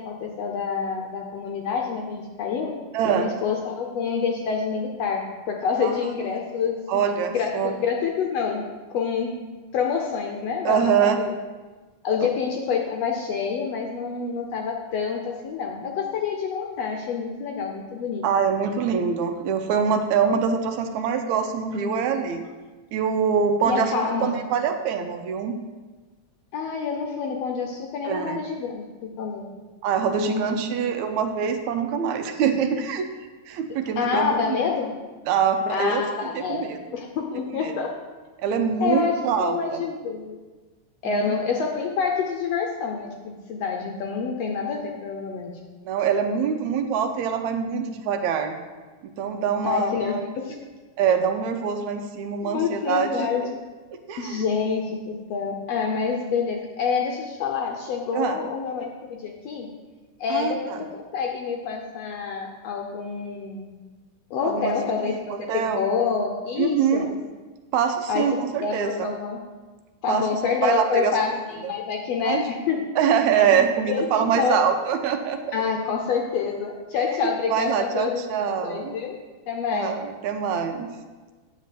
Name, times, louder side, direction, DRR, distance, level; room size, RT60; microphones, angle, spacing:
voice 1, 0.0-2.7 3.1-8.6 8.9-9.4 9.7-11.3 12.0-18.2 23.6-24.3 26.5-28.8 29.2-29.5 30.2-30.6 34.0-34.9 35.7-37.9 38.8-40.4 41.0-45.5 49.6-50.2 50.4-50.6 52.4-53.5 54.2-59.7 60.2-63.7 64.3-67.1 68.1-69.4 70.0-72.9 73.3-74.6 75.5-79.2 79.5-79.9, left 6 dB, 75° left, 2 dB, 1.5 m, -27 dB
voice 2, 2.9-3.3 5.8-5.9 6.9-7.7 10.7-11.2 18.2-22.4 22.9-25.6 28.0-28.4 29.8-33.1 33.5-34.6 35.3-36.0 36.3-36.8 37.5-37.7 38.4-39.8 41.1-41.2 45.8-48.6 49.0-50.2 51.0-53.3 54.1-54.4 58.1-58.4 60.3-60.6 64.4-64.7 65.1-65.8 66.6-67.1 67.7-69.1 70.1-70.3 70.6-71.1 71.6-71.7 72.2-72.4 73.0-75.4 77.5-79.0 79.7-80.9, right 7 dB, 75° right, 6 dB, 1.9 m, -24 dB
9.8 x 4.1 x 7.6 m, 1.3 s
omnidirectional pair, 3.6 m